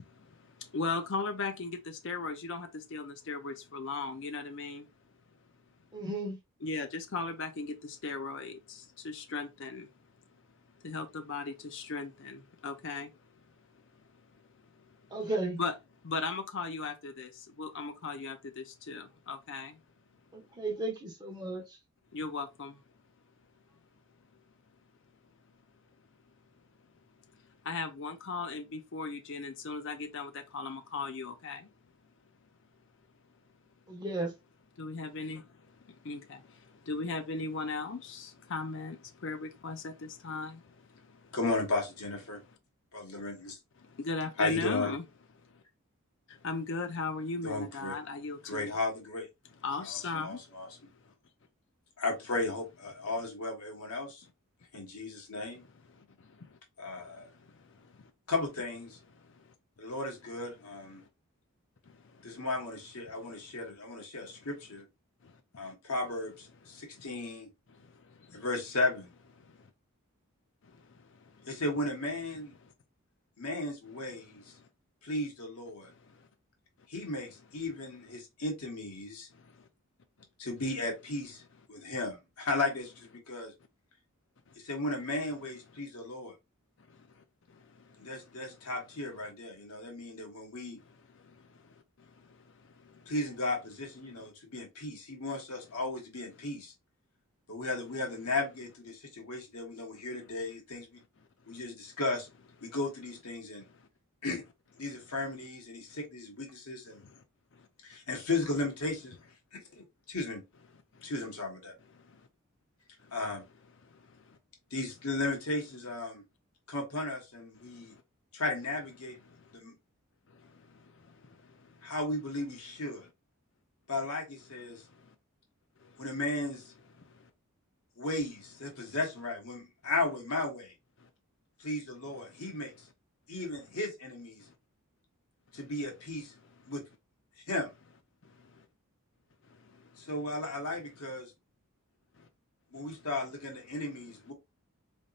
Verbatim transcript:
Well, call her back and get the steroids. You don't have to stay on the steroids for long. You know what I mean? Mm-hmm. Yeah, just call her back and get the steroids to strengthen, to help the body to strengthen. Okay? Okay. But but I'm going to call you after this. Well, I'm going to call you after this too. Okay? Okay, thank you so much. You're welcome. I have one call in before you, Jen. And as soon as I get done with that call, I'm going to call you, okay? Yes. Do we have any? Okay. Do we have anyone else? Comments, prayer requests at this time? Good morning, Pastor Jennifer. Brother Lorenz. Good afternoon. How you doing? I'm good. How are you, man of God? I yield to you. Great, how great. Awesome. Awesome, awesome, awesome. I pray, hope uh, all is well with everyone else. In Jesus' name. A uh, couple of things. The Lord is good. Um, this morning I want to share. I want to share. I want to share a scripture. Um, Proverbs sixteen, verse seven. It said, "When a man man's ways please the Lord, he makes even his enemies to be at peace with him." I like this just because it said, "When a man's ways please the Lord." That's that's top tier right there. You know, that means that when we pleasing God position, you know, to be in peace. He wants us always to be in peace. But we have to we have to navigate through the situation that we know we're here today, things we, we just discussed. We go through these things and these infirmities and these sicknesses, weaknesses and and physical limitations. Excuse me. Excuse me, I'm sorry about that. Um, these the limitations um come upon us, and we try to navigate the, how we believe we should. But like it says, when a man's ways, that's possession, right? When our way, my way, please the Lord, he makes even his enemies to be at peace with him. So I, I like because when we start looking at the enemies,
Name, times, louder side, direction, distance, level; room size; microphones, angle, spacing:
voice 1, 0.7-1.7 2.0-4.8 6.6-7.7 8.0-8.6 9.0-9.8 10.8-12.4 12.6-13.1 15.6-15.7 16.0-17.3 17.6-19.7 22.1-22.7 27.7-31.6 34.8-35.4 36.1-36.4 36.9-39.0 39.2-39.9 40.2-40.6 44.1-45.0 46.4-48.7 49.6-50.4, left 4 dB, 55° left, 0.5 m, -36 dB
voice 2, 5.9-6.4 15.1-15.6 20.3-21.8 33.9-34.3, right 2 dB, 20° right, 1.0 m, -34 dB
voice 3, 41.3-42.4 42.9-43.6 44.4-44.9 47.4-48.0 48.5-49.3 49.9-50.7 52.0-54.2 54.7-55.6 56.8-57.3 58.3-59.0 59.8-61.0 62.2-64.8 65.5-67.5 68.3-69.1 71.5-72.5 73.4-74.4 75.0-75.9 76.9-79.3 80.4-81.4 81.7-83.5 84.6-86.3 88.0-90.8 93.1-96.7 97.5-100.9 101.5-102.3 102.6-103.6 104.2-104.4 104.8-107.0 107.8-109.1 109.7-110.4 111.0-111.7 113.1-113.4 114.7-116.2 116.7-117.9 118.3-119.2 119.5-119.7 121.8-123.1 123.9-124.8 126.0-126.6 128.0-130.7 131.6-132.7 133.3-134.4 135.5-136.3 136.7-136.8 137.5-137.7 140.0-141.3 142.7-144.3, left 2 dB, 85° left, 1.4 m, -35 dB
4.0 x 3.4 x 2.4 m
head